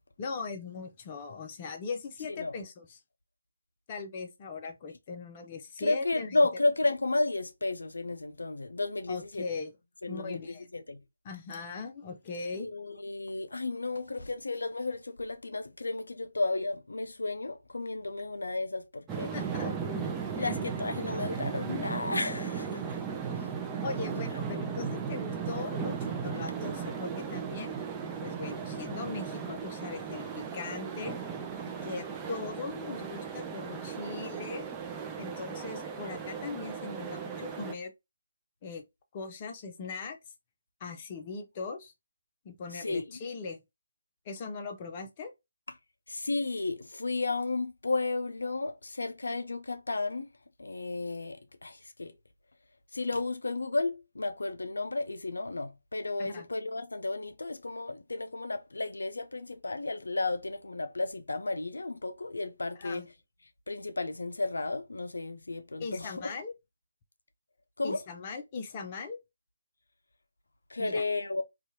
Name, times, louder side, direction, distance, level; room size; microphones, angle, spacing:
voice 1, 0.2-3.0 3.9-6.4 9.1-9.7 10.1-10.7 11.2-12.7 19.3-20.5 23.8-27.7 28.2-31.2 31.6-34.7 35.2-37.9 38.6-38.8 39.1-40.2 40.8-41.9 42.4-43.6 44.3-45.3 56.2-56.5 62.8-63.1 65.8-66.5 67.8-69.2 70.8-71.0, left 4 dB, 30° left, 0.6 m, -39 dB
voice 2, 5.8-9.5 10.0-11.0 12.5-19.3 20.4-22.8 42.7-43.2 46.1-50.3 50.6-52.1 52.9-63.0 63.7-66.3 67.8-68.0 70.7-71.4, left 3 dB, 80° left, 0.4 m, -33 dB
sound 1, 19.1-37.7, right 6 dB, 15° right, 0.4 m, -36 dB
2.7 x 2.3 x 2.6 m
figure-of-eight pair, 150°, 0 cm